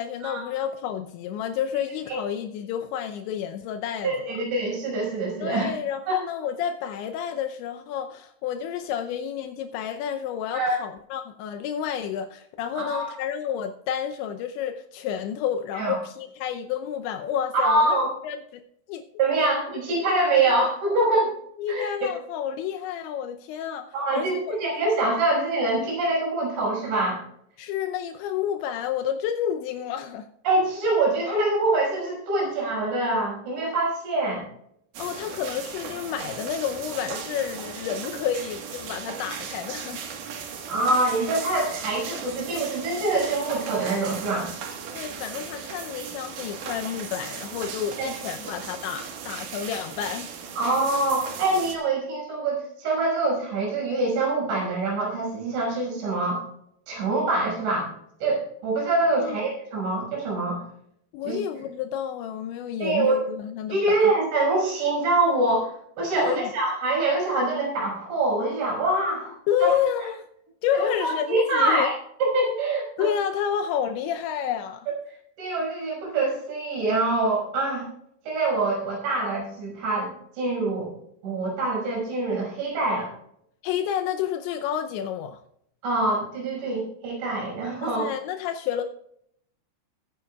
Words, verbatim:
大学那不是要考级吗？就是一考一级就换一个颜色带子。对对对，是的，是的，是的。对，然后呢，我在白带的时候，我就是小学一年级白带的时候，我要考上呃另外一个，然后呢，他让我单手就是拳头，然后劈开一个木板，哇塞，我那时候一怎么样？你劈开了没有？劈开了，好厉害啊！我的天啊！啊，这自己没有想象自己能劈开那个木头是吧？是那一块木板，我都震惊了。哎，其实我觉得他那个木板是不是做假的？你没有发现？哦，他可能是就是买的那种木板是人可以就把它打开的。啊，你说它的材质不是并不是真正的是木头的那种是吧？对，反正它看着像是一块木板，然后我就一拳把它打打成两半。哦，哎，你有没有听说过像它这种材质有点像木板的，然后它实际上是什么层板是吧？就我不知道那种材质是什么叫什么。我也不知道哎，我没有研究过它的。就觉得很神奇，你知道我，我想我的小孩两个小孩都能打破，我就想哇，对呀、啊，就很神奇。对呀、啊，他们好厉害呀、啊！对，我就觉得不可思议。然后啊，现在我我大的就是他进入我大的就要进入了黑带了。黑带那就是最高级了我。啊，对对对，黑带，然后。那他学了。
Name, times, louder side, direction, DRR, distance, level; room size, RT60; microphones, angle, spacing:
voice 1, 0.0-4.1 5.4-18.0 18.2-18.6 18.9-19.0 19.4-19.5 20.0-20.1 21.6-24.5 27.6-30.3 35.0-40.0 44.9-50.3 59.2-59.4 61.1-64.0 66.2-66.5 69.5-70.2 70.6-71.9 73.0-74.9 83.6-85.4 87.8-88.8, left 9 dB, 85° left, 5 dB, 3.0 m, -30 dB
voice 2, 4.0-5.7 6.1-6.2 10.5-10.8 12.7-13.1 15.7-16.0 17.5-18.1 19.2-21.3 21.7-21.9 23.9-27.2 30.4-34.5 40.7-44.5 48.0-48.1 48.4-48.5 50.6-56.4 56.9-57.9 58.2-60.6 61.2-61.4 62.8-63.2 63.7-69.3 69.6-69.7 70.7-71.9 72.2-73.1 75.4-77.8 78.3-80.9 81.2-83.1 85.8-88.1, right 2 dB, 80° right, -2 dB, 7.8 m, -25 dB
sound 1, 34.9-51.8, right 7 dB, 60° right, 2.5 m, -37 dB
21.0 x 9.8 x 2.3 m, 0.71 s
omnidirectional pair, 5.2 m